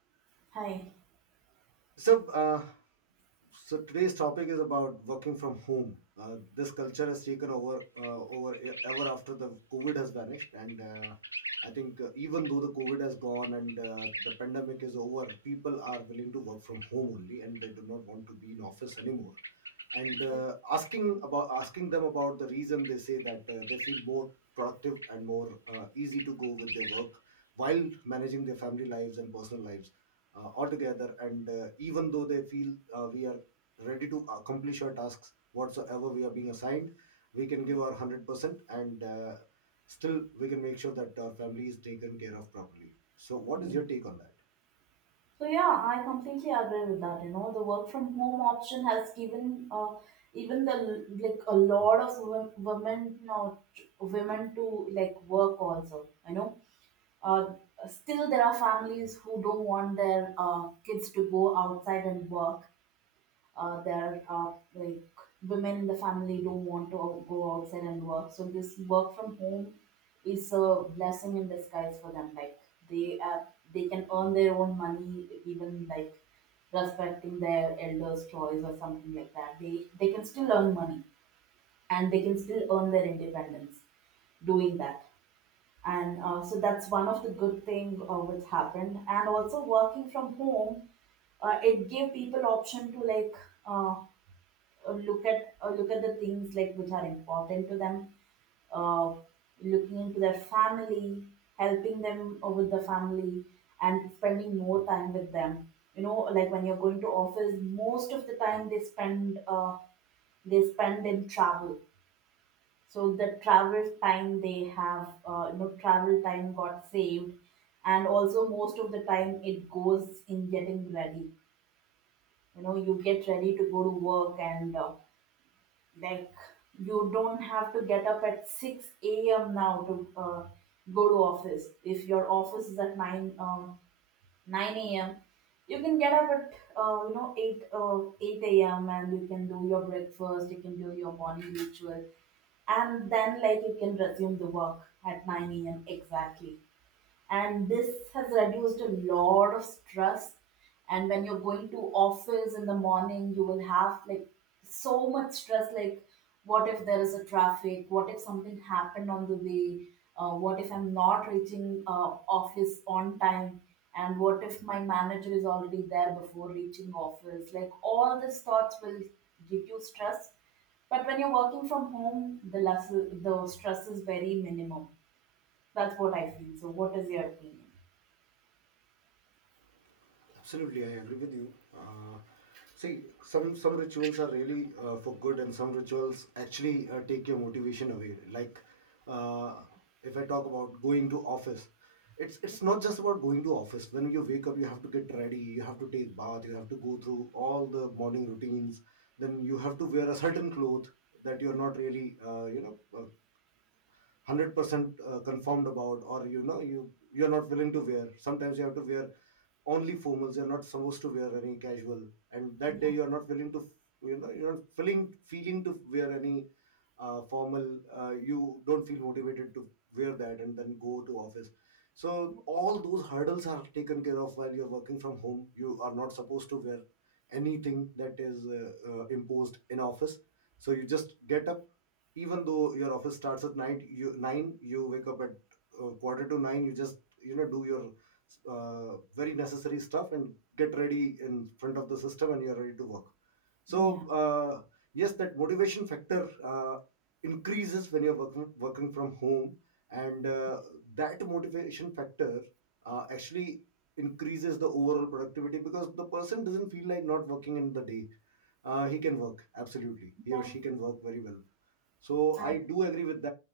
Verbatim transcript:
Hi. So, uh, so today's topic is about working from home. Uh, this culture has taken over uh, over e- ever after the COVID has vanished, and uh, I think uh, even though the COVID has gone and uh, the pandemic is over, people are willing to work from home only, and they do not want to be in office anymore. And uh, asking about asking them about the reason, they say that uh, they feel more productive and more uh, easy to go with their work while managing their family lives and personal lives uh, altogether. And uh, even though they feel uh, we are ready to accomplish our tasks whatsoever we are being assigned, we can give our one hundred percent, and uh, still we can make sure that our family is taken care of properly. So what is your take on that? So yeah, I completely agree with that. You know, the work from home option has given uh, even the like a lot of wo- women, not women to like work also. You know, uh, still there are families who don't want their uh, kids to go outside and work. Uh, there are like women in the family don't want to go outside and work. So this work from home is a blessing in disguise for them. Like they are, they can earn their own money, even like respecting their elders' choice or something like that. They they can still earn money and they can still earn their independence doing that. And uh, so that's one of the good thing uh, which happened. And also working from home, uh, it gave people option to like uh, uh, look at uh, look at the things like which are important to them, uh, looking into their family, helping them uh, with the family, and spending more time with them. You know, like when you're going to office, most of the time they spend uh, they spend in travel. So the travel time they have, uh, you know, travel time got saved, and also most of the time it goes in getting ready. You know, you get ready to go to work and uh, like you don't have to get up at six a m now to uh, go to office. If your office is at nine um, nine a m, you can get up at uh, you know eight uh, eight a m and you can do your breakfast. You can do your morning ritual, and then like you can resume the work at nine a m exactly. And this has reduced a lot of stress. And when you're going to office in the morning, you will have like so much stress, like what if there is a traffic, what if something happened on the way, uh, what if I'm not reaching uh, office on time, and what if my manager is already there before reaching office. Like all these thoughts will give you stress. But when you're working from home, the less the stress is very minimum. That's what I feel. So what is your opinion? Absolutely, I agree with you. Uh, see, some some rituals are really uh, for good, and some rituals actually uh, take your motivation away. Like, uh, if I talk about going to office, it's it's not just about going to office. When you wake up, you have to get ready, you have to take bath, you have to go through all the morning routines. Then you have to wear a certain cloth that you're not really, uh, you know, uh, one hundred percent uh, confirmed about, or you know you you're not willing to wear. Sometimes you have to wear only formals, you're not supposed to wear any casual, and that day you're not willing to, you know you're not feeling feeling to wear any uh, formal. Uh, you don't feel motivated to wear that and then go to office. So all those hurdles are taken care of while you're working from home. You are not supposed to wear anything that is uh, uh, imposed in office. So you just get up. Even though your office starts at nine, you nine you wake up at uh, quarter to nine. You just, you know do your uh, very necessary stuff and get ready in front of the system, and you're ready to work. So Yeah. uh, yes, that motivation factor uh, increases when you're working working from home. And uh, that motivation factor uh, actually increases the overall productivity, because the person doesn't feel like not working in the day. Uh, he can work, absolutely, he or Yeah. she can work very well. So I I do agree with that.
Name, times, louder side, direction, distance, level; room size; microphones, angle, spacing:
voice 1, 0.5-0.9 20.3-20.4 43.6-43.8 45.4-50.1 50.3-56.6 57.2-62.7 63.6-69.8 70.2-72.6 72.9-76.2 76.7-81.0 81.9-83.8 84.4-85.1 85.8-90.8 91.4-94.1 94.8-98.1 98.7-99.2 99.6-101.3 101.6-103.4 103.8-105.6 106.0-109.9 110.4-111.8 112.9-117.4 117.8-121.3 122.6-125.0 126.0-130.5 130.9-133.8 134.5-135.2 135.7-142.1 142.7-146.6 147.3-150.3 150.9-154.3 154.7-156.0 156.5-159.9 160.2-163.6 163.9-169.1 169.4-170.3 170.9-174.9 175.7-177.6 212.7-212.9 243.7-244.1 260.3-260.5 262.4-262.6, right 9 dB, 35° right, 0.6 m, -31 dB
voice 2, 2.0-2.7 3.5-11.1 11.6-19.3 19.9-24.2 24.6-27.1 27.6-29.8 30.3-33.4 33.8-35.2 35.5-36.9 37.3-39.4 40.0-42.9 43.2-44.2 180.4-182.2 182.8-188.5 189.1-189.7 190.0-191.7 192.2-198.8 199.2-200.8 201.2-203.1 204.3-209.1 209.7-213.6 214.0-216.4 217.0-219.6 219.9-221.5 222.0-226.8 227.3-230.2 230.6-231.6 232.2-235.3 235.7-236.9 237.2-237.9 238.4-243.0 243.7-244.6 244.9-246.8 247.2-249.5 249.9-252.4 252.8-253.6 254.0-258.0 258.6-261.4 262.0-263.3, right 5 dB, 70° right, 0.9 m, -33 dB
sound 1, 7.8-9.1 9.8-9.9 10.3-11.7 12.4-12.5 12.8-12.9 13.4-14.4 15.2-15.4 15.9-16.0 16.7-16.9 17.6-17.7 18.9-19.0 19.4-20.3 20.8-21.0 21.6-21.7 22.2-22.3 22.8-22.9 23.2-24.1 24.6-24.7 25.0-25.1 25.7-25.8 26.1-27.1, right 2 dB, 85° right, 0.3 m, -39 dB
3.6 x 2.8 x 4.0 m
figure-of-eight pair, 90°, 0 cm